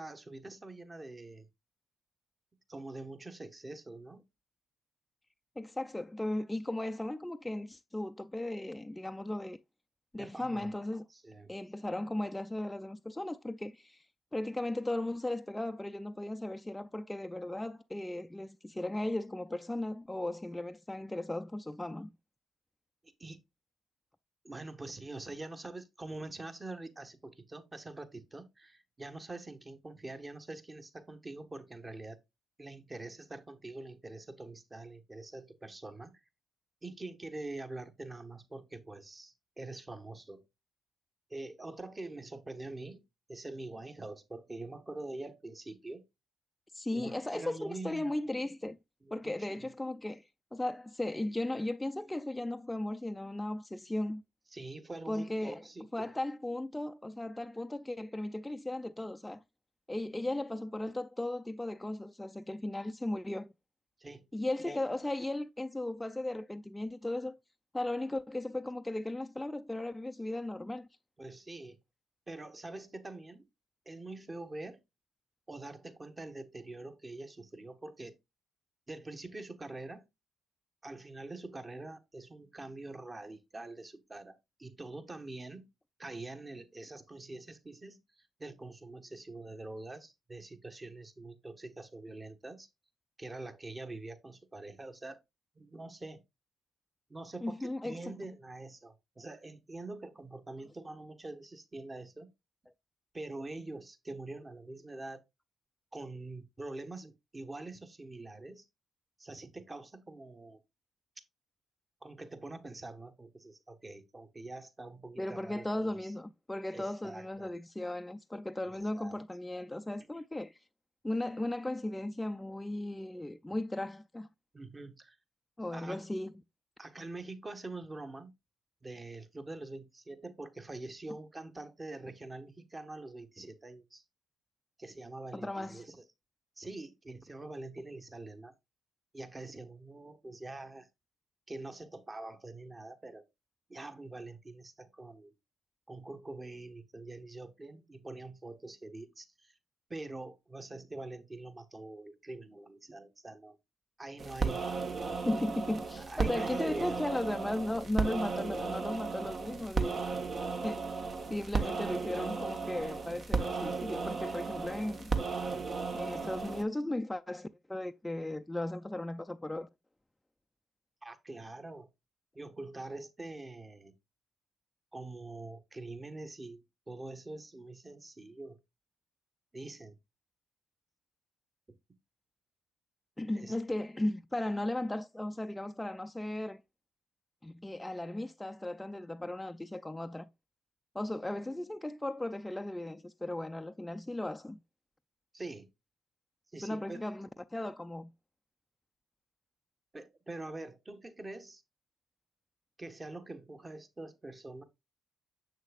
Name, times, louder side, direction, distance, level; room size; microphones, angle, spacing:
voice 1, 0.0-1.4 2.7-4.2 10.2-10.7 11.1-11.5 23.2-23.4 24.4-32.2 32.6-36.1 36.8-40.4 41.3-43.0 43.3-46.0 46.9-48.1 49.0-49.7 54.5-56.1 64.0-64.2 71.2-71.8 72.3-73.4 73.8-74.8 75.5-78.1 78.9-80.0 80.8-85.6 86.0-92.7 93.2-95.2 95.5-96.2 97.1-102.3 103.1-105.2 105.9-108.6 109.2-110.6 112.0-116.1 116.7-117.5 118.9-119.2 124.5-125.2 125.7-126.1 126.8-128.3 128.8-134.0 134.8-136.0 136.6-138.5 139.1-140.9 141.5-143.2 143.7-145.3 145.9-149.6 149.9-153.6 154.0-154.7 156.0-157.0 171.0-171.9 172.3-173.9 174.9-178.6 179.5-180.0 183.3-183.6 195.3-195.7 196.5-197.1 199.9-201.6 202.8-204.6, right 2 dB, 25° right, 1.3 m, -45 dB
voice 2, 5.6-9.6 10.1-11.1 11.5-14.0 14.3-22.1 46.7-48.8 49.1-54.2 55.1-55.7 55.9-59.4 59.9-63.5 64.3-67.4 67.7-70.9 97.4-98.1 115.2-120.6 121.0-124.3 125.6-126.3 135.3-135.9 155.2-160.0 160.6-160.8 161.3-165.1 165.9-169.7 183.2-186.6 187.4-190.3 190.9-194.6 196.6-198.1, left 1 dB, 10° left, 0.4 m, -36 dB
sound 1, 154.2-166.6, right 4 dB, 50° right, 1.2 m, -35 dB
7.2 x 6.3 x 2.4 m
hypercardioid pair, 50°, 0 cm